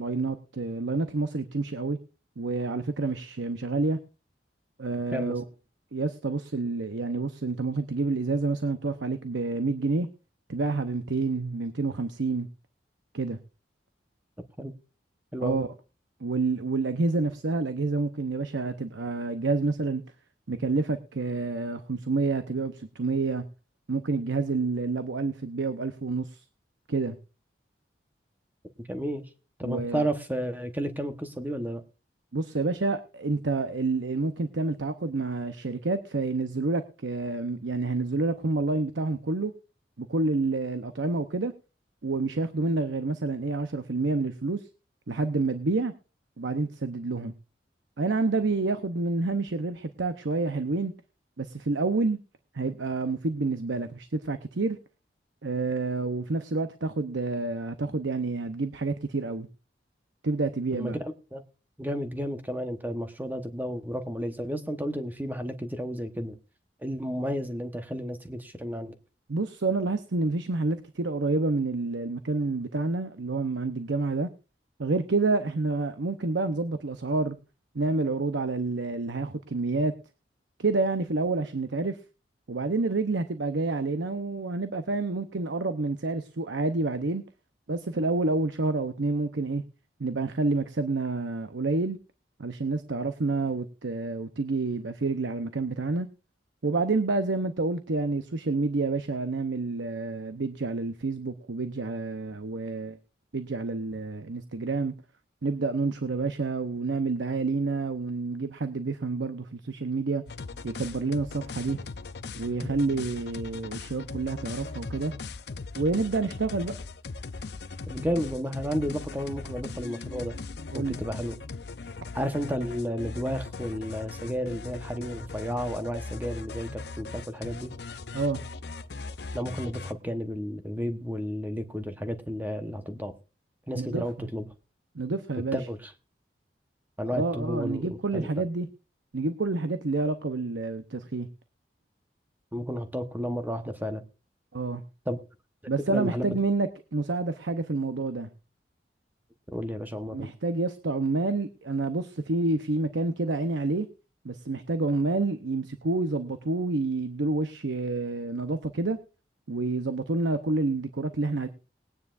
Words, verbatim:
لاينات اللاينات المصري بتمشي قوي، وعلى فكرة مش مش غالية. كام مثلا؟ آه، يا اسطى بص ال... يعني بص انت ممكن تجيب الازازة مثلا تقف عليك ب مية جنيه، تبيعها ب ميتين ب ميتين وخمسين كده. طب حلو، حلو أوي. اه وال... والاجهزة نفسها، الاجهزة ممكن يا باشا تبقى جهاز مثلا مكلفك آه، خمسمية تبيعه ب ستمية، ممكن الجهاز اللي ابو ألف تبيعه ب ألف ونص كده. جميل. طب انت تعرف آه، كلف كام القصة دي ولا لا؟ بص يا باشا، انت ال- ممكن تعمل تعاقد مع الشركات فينزلوا لك، آم، يعني هينزلوا لك هم اللاين بتاعهم كله بكل ال- الأطعمة وكده، ومش هياخدوا منك غير مثلا ايه عشرة في المية من الفلوس لحد ما تبيع، وبعدين تسدد لهم. اي نعم ده بياخد من هامش الربح بتاعك شوية حلوين، بس في الأول هيبقى مفيد بالنسبة لك، مش هتدفع كتير. آه، وفي نفس الوقت هتاخد آه، هتاخد يعني هتجيب حاجات كتير قوي، تبدأ طب تبيع ما بقى. جامد ده. جامد جامد كمان. انت المشروع ده هتبدأه برقم قليل. طب يا اسطى انت قلت ان في محلات كتير قوي زي كده، ايه المميز اللي انت هيخلي الناس تيجي تشتري من عندك؟ بص انا لاحظت ان مفيش محلات كتير قريبه من ال- المكان بتاعنا اللي هو من عند الجامعه ده. غير كده احنا ممكن بقى نظبط الاسعار، نعمل عروض على ال- اللي هياخد كميات كده يعني في الاول عشان نتعرف، وبعدين الرجل هتبقى جايه علينا وهنبقى فاهم، ممكن نقرب من سعر السوق عادي بعدين. بس في الاول اول شهر او اتنين ممكن ايه نبقى نخلي مكسبنا قليل علشان الناس تعرفنا وت... وتيجي يبقى في رجل على المكان بتاعنا. وبعدين بقى زي ما انت قلت يعني السوشيال ميديا يا باشا، نعمل آه، بيج على الفيسبوك وبيج على وبيج على الانستجرام، نبدأ ننشر يا باشا ونعمل دعاية لينا، ونجيب حد بيفهم برضه في السوشيال ميديا يكبر لنا الصفحة دي ويخلي الشباب كلها تعرفها وكده، ونبدأ نشتغل بقى. جامد والله. انا عندي اضافه كمان ممكن اضيفها للمشروع ده، ممكن قول. تبقى حلوه. عارف انت المدواخ والسجاير اللي هي الحريم الرفيعه وانواع السجاير اللي زي الكبسولات والحاجات دي، اه ده ممكن نضيفها بجانب الفيب والليكويد والحاجات اللي اللي هتتضاف. في ناس كتير قوي نضيفها، بتطلبها. نضيفها يا باشا. والتبغ، انواع اه اه التبغ نجيب كل الحاجات المختلفه. دي، نجيب كل الحاجات اللي ليها علاقة بال- بالتدخين. ممكن نحطها كلها مره واحده فعلا. اه طب بس بالنسبه انا للمحلات محتاج بتاعتك، منك مساعدة في حاجة في الموضوع ده. قول لي يا باشا عمرنا. محتاج يا اسطى عمال، انا بص في في مكان كده عيني عليه، بس محتاج عمال يمسكوه يظبطوه يدوله وش آه، نظافة كده، ويظبطوا لنا كل الديكورات اللي احنا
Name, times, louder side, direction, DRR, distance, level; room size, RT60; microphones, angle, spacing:
voice 1, 0.0-2.0 2.4-4.0 4.8-5.4 5.9-10.1 10.5-12.5 13.1-13.4 15.4-15.7 16.2-20.0 20.5-23.4 23.9-26.4 26.9-27.2 29.6-30.1 32.3-39.5 40.0-41.5 42.0-44.7 45.1-45.9 46.4-47.3 48.0-50.9 51.4-52.2 52.5-54.8 55.4-59.5 60.2-61.0 69.3-74.3 74.8-77.4 77.7-79.9 80.6-82.0 82.5-87.2 87.7-89.6 90.0-92.0 92.4-96.1 96.6-103.0 103.3-104.9 105.4-110.2 110.6-111.8 112.4-115.1 115.7-116.7 120.7-121.0 128.1-128.4 133.7-134.3 134.9-135.6 137.2-138.7 139.1-141.3 144.5-144.8 145.7-148.3 150.1-153.9 154.2-159.0 159.5-161.5, right 3 dB, 85° right, 9 dB, 0.8 m, -28 dB
voice 2, 28.9-29.2 29.6-31.8 60.7-61.4 61.8-66.4 66.8-68.9 117.9-120.3 120.7-121.4 122.1-127.7 129.3-133.1 133.7-134.4 135.5-135.9 137.0-138.3 142.5-144.0 145.1-145.2 145.8-146.4 149.5-150.3, equal, 10° right, 8 dB, 1.0 m, -32 dB
sound 1, 110.3-129.9, left 3 dB, 65° left, 0.6 m, -39 dB
20.5 x 9.6 x 2.5 m, 0.31 s
head